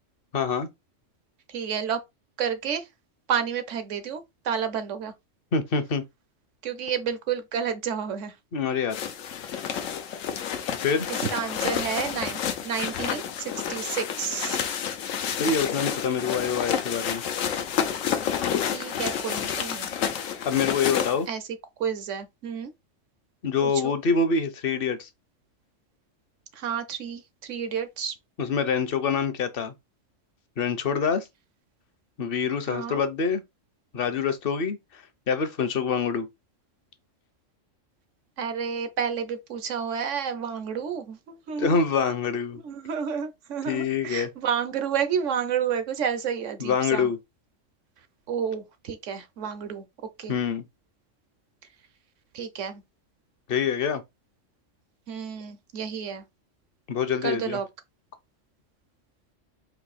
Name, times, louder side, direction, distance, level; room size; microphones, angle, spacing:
voice 1, 0.3-0.7 5.5-6.0 8.5-9.0 10.8-11.1 15.4-17.2 20.5-21.3 23.4-25.1 28.4-29.7 30.6-31.2 32.2-33.4 33.9-34.8 35.3-36.3 41.6-42.6 43.7-44.3 46.6-47.2 50.3-50.6 53.5-54.0 56.9-57.6, left 5 dB, 50° left, 0.9 m, -25 dB
voice 2, 1.5-2.0 2.4-2.9 3.3-5.1 6.6-8.3 11.1-14.6 18.7-19.9 21.3-21.4 21.8-22.7 23.6-23.9 26.5-28.1 32.7-33.0 38.4-41.8 42.6-47.1 48.3-49.8 50.2-50.3 52.3-52.8 55.1-56.2 57.2-57.7, right 7 dB, 75° right, 1.1 m, -30 dB
sound 1, 8.9-21.2, left 8 dB, 85° left, 1.1 m, -29 dB
4.6 x 2.7 x 4.1 m
omnidirectional pair, 1.3 m